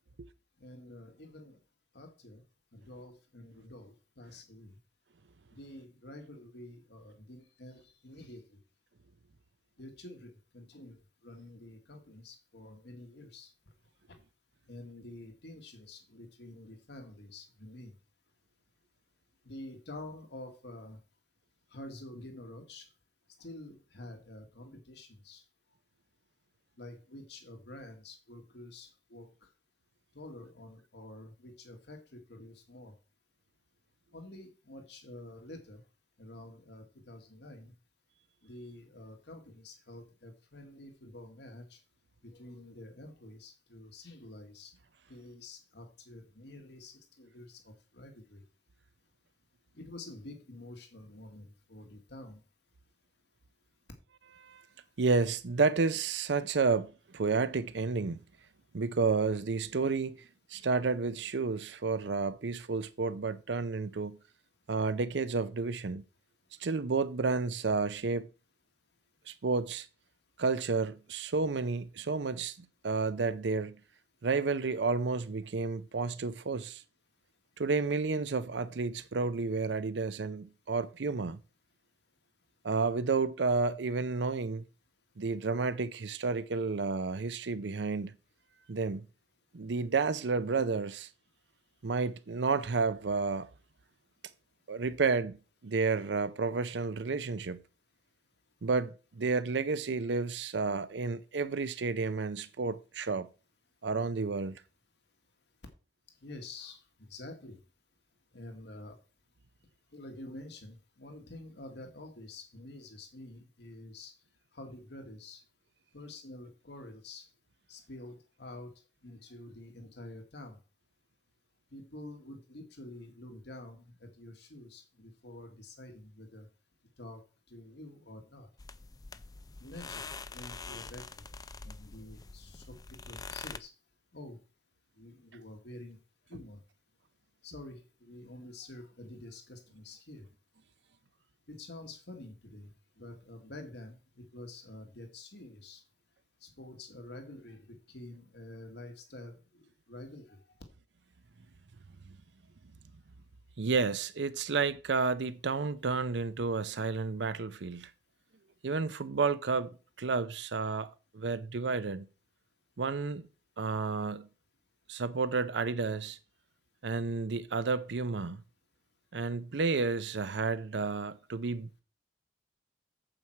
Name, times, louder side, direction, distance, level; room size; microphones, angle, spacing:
voice 1, 0.6-1.6 1.9-2.4 2.7-4.8 5.5-8.6 9.8-13.5 14.7-17.9 19.4-21.0 21.7-22.9 23.4-25.4 26.8-29.5 30.1-33.0 34.1-35.8 36.2-37.7 38.4-41.8 42.2-44.7 45.1-48.4 49.7-52.4 106.2-107.6 108.3-109.0 109.9-114.1 114.5-115.4 115.9-117.3 117.7-120.6 121.7-126.5 127.0-128.5 129.6-131.3 131.6-132.8 133.1-133.7 134.1-134.4 135.0-136.0 136.3-136.6 137.4-140.3 141.5-145.8 146.4-150.6, left 2 dB, 70° left, 1.9 m, -48 dB
voice 2, 55.0-58.2 58.7-60.2 60.5-64.2 64.7-66.0 66.6-68.3 69.3-69.9 70.4-72.6 72.8-73.8 74.2-76.8 77.6-81.4 82.6-84.6 85.2-88.1 88.7-89.1 89.5-91.1 91.8-93.5 94.7-97.6 98.6-103.3 103.8-104.6 153.6-157.9 158.6-159.7 160.0-162.1 162.8-163.3 163.6-164.3 164.9-166.2 166.8-168.4 169.1-171.7, right 4 dB, 75° right, 0.6 m, -31 dB
sound 1, 128.6-133.6, left 4 dB, 20° left, 0.5 m, -45 dB
8.8 x 7.6 x 4.7 m
head